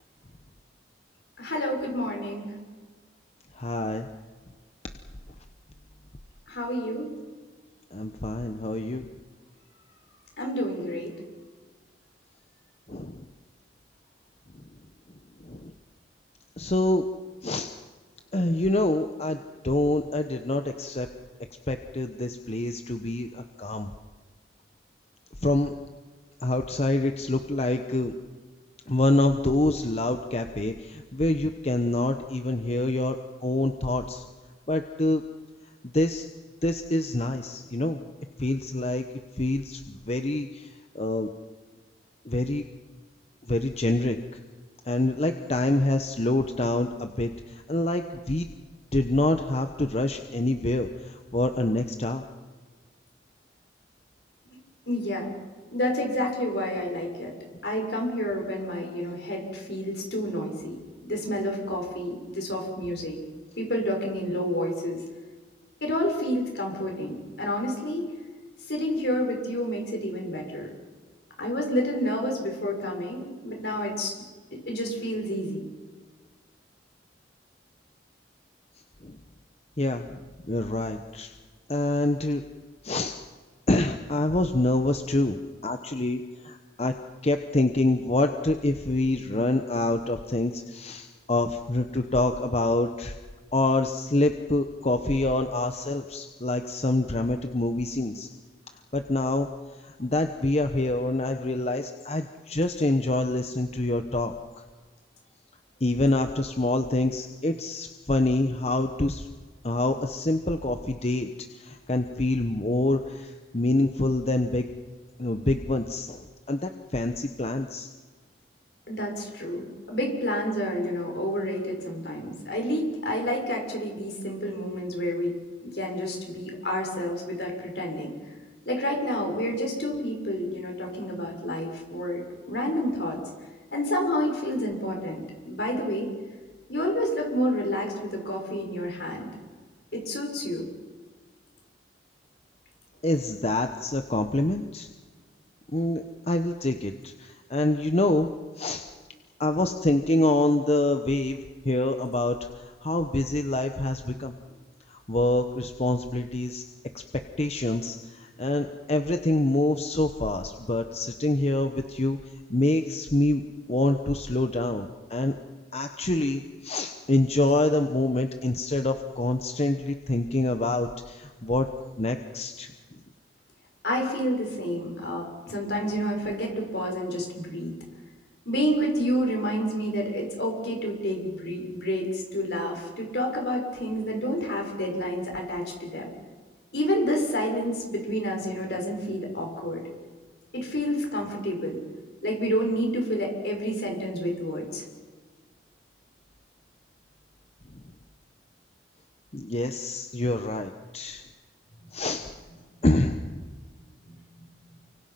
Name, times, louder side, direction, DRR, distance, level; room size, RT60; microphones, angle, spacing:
voice 1, 1.4-2.5 6.5-7.1 10.4-11.1 54.9-55.4 55.7-57.3 57.6-63.2 63.6-65.0 65.8-68.1 68.7-70.7 71.4-74.2 74.5-75.6 118.9-125.3 125.6-128.1 128.6-133.2 133.7-136.1 136.7-139.3 139.9-140.7 173.8-177.7 178.4-186.1 186.7-189.8 190.5-191.8 192.2-194.8 201.8-201.9 204.1-204.5, equal, 70° left, 2 dB, 6.5 m, -29 dB
voice 2, 3.5-4.1 7.9-9.1 12.9-13.2 15.4-15.7 16.6-17.0 17.4-17.7 18.3-19.4 19.6-21.1 21.7-23.9 25.4-25.7 26.4-28.1 28.9-34.2 34.7-35.2 35.9-36.3 36.6-38.0 38.4-39.0 39.4-41.3 42.2-42.6 43.5-44.2 44.8-48.5 48.9-52.2 79.0-79.2 79.8-80.1 80.5-81.3 81.7-82.4 82.8-83.1 83.7-86.9 87.2-93.1 93.5-98.3 98.9-99.5 99.8-104.3 105.8-109.3 109.6-114.6 115.2-117.9 143.0-144.9 145.7-148.3 148.6-148.8 149.4-154.3 154.9-156.6 156.9-157.0 157.4-162.2 162.5-163.4 163.7-165.3 165.7-171.7 172.0-172.7 197.7-197.8 199.3-201.2 201.9-202.2 202.8-203.4, left 2 dB, 35° left, 7 dB, 1.0 m, -26 dB
29.5 x 24.5 x 5.9 m, 1.4 s
head